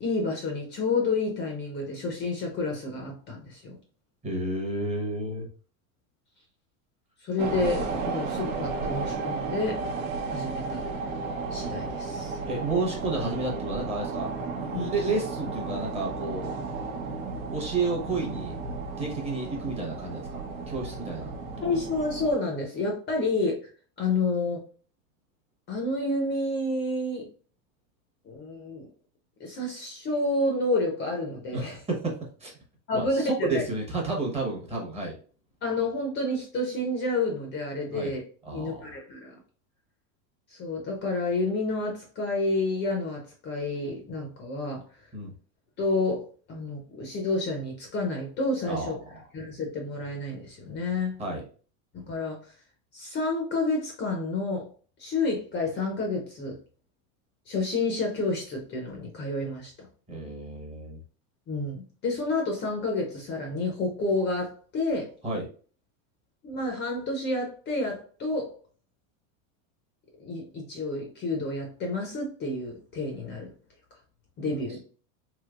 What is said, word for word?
いい場所にちょうどいいタイミングで初心者クラスがあったんですよ。へえ。それでもうすぐパッと申し込んで始めた次第です。え、申し込んで始めたっていうのはなんかあれですか、レ、レッスンっていうかなんかこう教えを恋に定期的に行くみたいな感じですか、教室みたいな。最初はそうなんです。やっぱりあのあの弓、うん、殺傷能力あるので危ないそうですよね。た多分多分多分はい。あの本当に人死んじゃうので、あれで射抜かれたら。そうだから弓の扱い、矢の扱いなんかは、うん、とあの指導者につかないと最初やらせてもらえないんですよね。はい。だからさんかげつかんの週いっかいさんかげつ初心者教室っていうのに通いました。へー。うん、でその後さんかげつさらに歩行があって、はい、まあ半年やってやっと一応弓道やってますっていう体になるっていうか、デビュー。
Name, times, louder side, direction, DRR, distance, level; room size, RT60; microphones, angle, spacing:
voice 1, 0.0-3.7 7.2-9.8 10.3-10.8 11.5-12.4 14.7-14.9 21.6-23.7 24.0-24.6 25.7-27.2 28.2-28.9 29.4-31.8 32.9-33.6 35.6-38.2 38.5-39.3 40.5-44.8 45.8-48.9 49.3-51.1 51.9-52.4 52.9-54.7 55.0-56.6 57.5-59.7 61.5-65.1 66.4-68.5 70.2-73.5 74.4-74.8, left 2 dB, 25° left, 1 dB, 0.5 m, -29 dB
voice 2, 4.2-5.5 12.5-14.3 14.6-16.5 17.5-18.5 19.0-20.4 20.7-21.8 31.5-32.5 32.9-35.1 37.9-38.1 38.4-38.9 45.1-45.3 48.7-49.0 51.2-51.4 60.1-61.0 65.2-65.5, right 3 dB, 15° right, 0 dB, 0.8 m, -31 dB
sound 1, 7.4-22.4, right 4 dB, 70° right, 0.9 m, -33 dB
3.3 x 2.9 x 2.3 m, 0.40 s
supercardioid pair, 140°, 42 cm